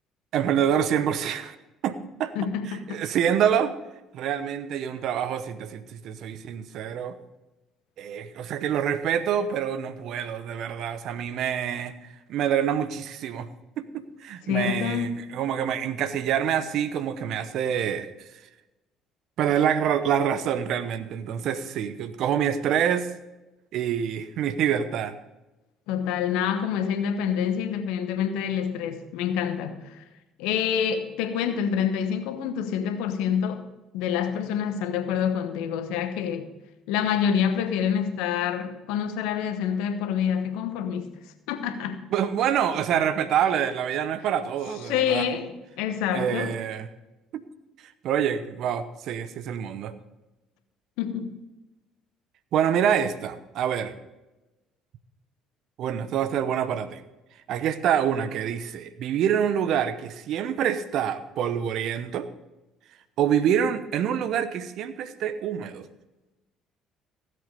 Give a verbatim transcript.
Emprendedor cien por ciento. Siéndolo, realmente yo un trabajo, si te, si te- si te soy sincero, eh, o sea que lo respeto, pero no puedo, de verdad. O sea, a mí me, me drena muchísimo. Sí, eso, Me, como que me, encasillarme así como que me hace perder la, ra- la razón realmente. Entonces sí, cojo mi estrés y mi libertad. total, nada como esa independencia independientemente del estrés. Me encanta. Eh, te cuento, el treinta y cinco punto siete por ciento de las personas están de acuerdo contigo, o sea que la mayoría prefieren estar con un salario decente de por vida que conformistas. Pues bueno, o sea, respetable, la vida no es para todos, de verdad. Sí, exacto. Eh, pero oye, wow, sí, sí es el mundo. Bueno, mira esta. A ver. Bueno, esto va a ser buena para ti. Aquí está una que dice, vivir en un lugar que siempre está polvoriento o vivir en en un lugar que siempre esté húmedo.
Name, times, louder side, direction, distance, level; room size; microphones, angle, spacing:
voice 1, 0.3-1.6 1.8-2.3 2.7-3.7 4.1-7.2 8.0-11.9 12.3-13.5 13.8-18.3 19.4-23.1 23.7-25.2 42.1-45.3 46.1-46.9 47.3-47.4 48.0-49.9 52.5-54.0 55.8-57.0 57.5-62.3 63.2-65.8, right 9 dB, 60° right, 0.9 m, -26 dB
voice 2, 2.3-3.0 14.5-15.1 25.9-30.0 30.4-33.7 33.9-36.5 36.9-41.1 41.5-42.0 44.9-46.6 51.0-51.4, left 8 dB, 70° left, 1.2 m, -27 dB
16.0 x 7.8 x 5.2 m
hypercardioid pair, 55°, 0 cm